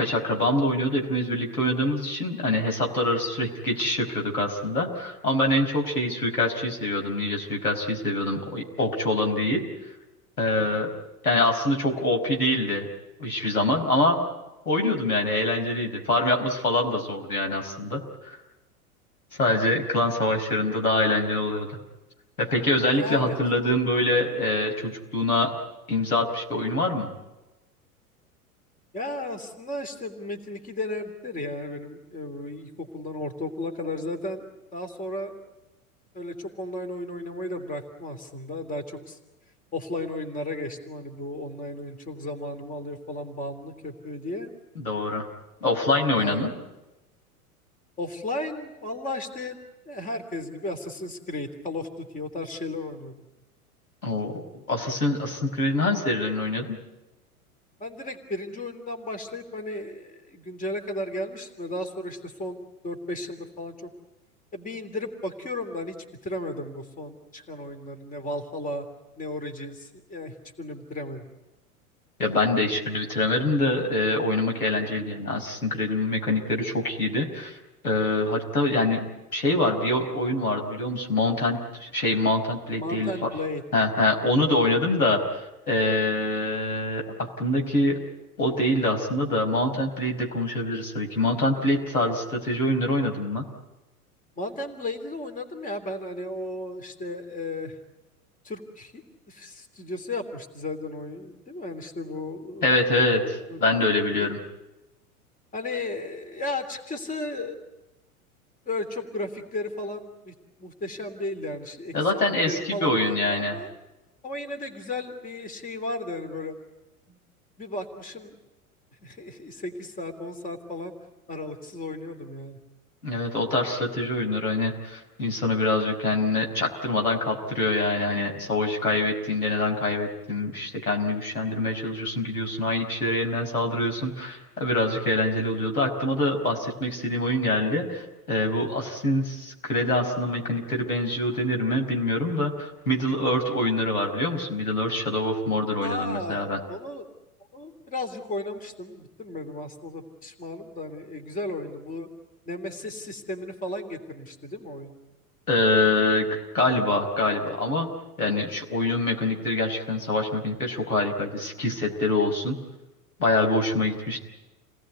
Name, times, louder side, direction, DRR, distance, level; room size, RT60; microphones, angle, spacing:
voice 1, 0.0-9.6 10.4-10.9 11.2-12.8 13.2-14.2 14.6-18.0 19.4-21.8 22.4-25.5 25.9-27.1 44.7-45.3 45.6-46.5 54.0-54.4 54.7-56.8 72.2-77.6 77.8-79.1 79.3-83.1 83.7-85.2 85.7-88.0 88.4-93.4 102.6-103.2 103.6-104.4 111.9-113.5 123.0-146.6 155.5-156.3 156.5-157.9 158.2-162.6 163.2-164.2, left 2 dB, 80° left, 3 dB, 5.0 m, -25 dB
voice 2, 22.9-23.4 28.9-34.4 34.7-35.3 36.1-39.2 39.7-44.5 46.1-46.5 48.0-49.6 49.8-53.2 57.8-63.9 64.5-65.9 66.2-68.8 69.2-71.2 82.8-83.6 94.4-97.8 98.4-102.7 103.2-103.6 104.1-104.3 105.5-107.6 108.7-110.3 110.6-111.9 112.4-113.7 114.2-116.6 117.1-117.2 117.6-118.4 119.0-120.9 121.3-122.6 145.8-146.4 146.7-147.1 147.5-152.1 152.5-154.9, left 2 dB, 20° left, 8 dB, 3.2 m, -34 dB
29.5 x 19.5 x 9.4 m, 1.0 s
figure-of-eight pair, 90°, 45 cm